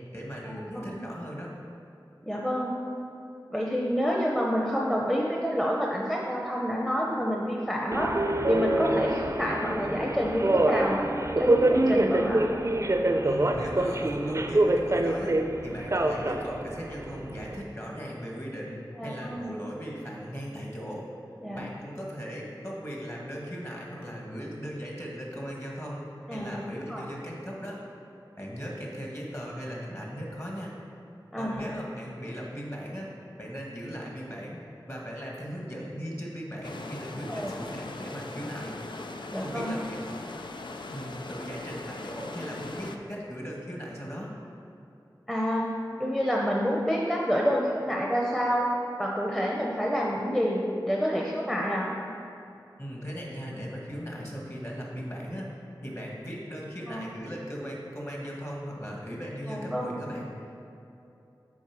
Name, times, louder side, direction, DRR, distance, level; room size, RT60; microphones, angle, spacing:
voice 1, 0.1-1.5 13.2-21.1 21.5-26.0 26.3-27.8 28.4-30.7 31.4-33.1 33.4-34.6 34.9-38.8 39.4-40.3 40.9-44.3 52.8-60.3, equal, 35° left, -2 dB, 1.9 m, -38 dB
voice 2, 2.2-2.7 3.5-8.1 8.5-11.0 11.4-12.5 19.0-19.5 21.4-21.7 26.3-26.6 26.9-27.0 31.3-31.7 37.3-37.5 39.3-39.7 45.3-45.7 46.0-48.7 49.0-51.9 56.9-57.0 59.5-60.0, equal, 5° left, -2 dB, 0.8 m, -28 dB
Subway metro underground, 7.9-17.6, right 1 dB, 40° right, 0.5 m, -26 dB
sound 1, 36.6-43.0, left 2 dB, 80° left, 0.5 m, -40 dB
7.2 x 4.5 x 6.1 m, 2.7 s
wide cardioid pair, 45°, 8 cm